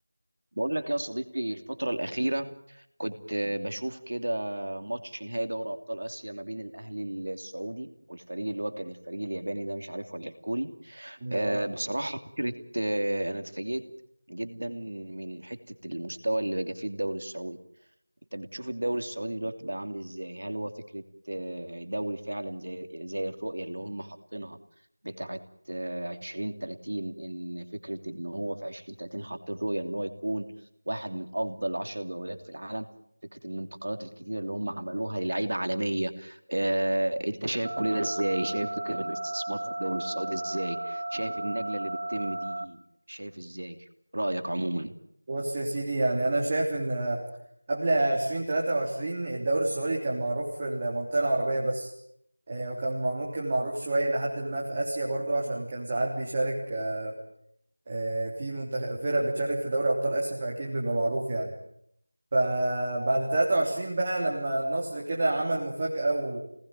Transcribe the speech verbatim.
بقول لك يا صديقي، الفترة الأخيرة كنت بشوف كده ماتش نهائي دوري أبطال آسيا ما بين الأهلي السعودي والفريق اللي هو كان الفريق الياباني ده، مش عارف ولا الكوري. آه، يا بصراحة فكرة، آه، أنا اتفاجئت جدا من حتة المستوى اللي بقى فيه الدوري السعودي. أنت بتشوف الدوري السعودي دلوقتي بقى عامل إزاي؟ هل هو فكرة آه، دوري فعلا زي زي الرؤية اللي هم حاطينها بتاعة آه، عشرين تلاتين؟ إن فكرة إن هو في عشرين تلاتين حاطين رؤية إن هو يكون واحد من افضل عشر دوريات في العالم. فكره الانتقالات الكتيره اللي هم عملوها للعيبه عالميه. آه، انت شايف كل ده ازاي؟ شايف فكره الاستثمار في الدوري السعودي ازاي؟ شايف النقله اللي بتتم دي؟ شايف ازاي؟ رايك عموما. بص يا سيدي، يعني انا شايف ان آه، قبل ألفين وتلاتة وعشرين الدوري السعودي كان معروف في المنطقه العربيه بس. آه، وكان مع- ممكن معروف شويه لحد ما في اسيا برضو، عشان كان ساعات بيشارك آه، آه، في منتخب فرق بتشارك في دوري ابطال اسيا، فاكيد بيبقى معروف يعني. فبعد تلاتة وعشرين بقى لما النصر كده عمل مفاجأة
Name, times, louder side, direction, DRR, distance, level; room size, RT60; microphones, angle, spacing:
voice 1, 0.5-13.8 14.3-17.6 18.3-24.6 25.0-25.4 25.7-30.5 30.9-32.9 33.2-42.8 43.1-44.9, right 1 dB, 65° right, 8 dB, 2.9 m, -33 dB
voice 2, 11.2-11.6 45.3-47.2 47.7-51.9 52.5-57.1 57.9-61.5 62.3-66.4, right 2 dB, 20° right, -2 dB, 3.3 m, -28 dB
sound 1, 37.6-42.6, right 1 dB, 45° right, 1.5 m, -34 dB
27.0 x 19.5 x 9.3 m, 0.74 s
figure-of-eight pair, 175°, 0 cm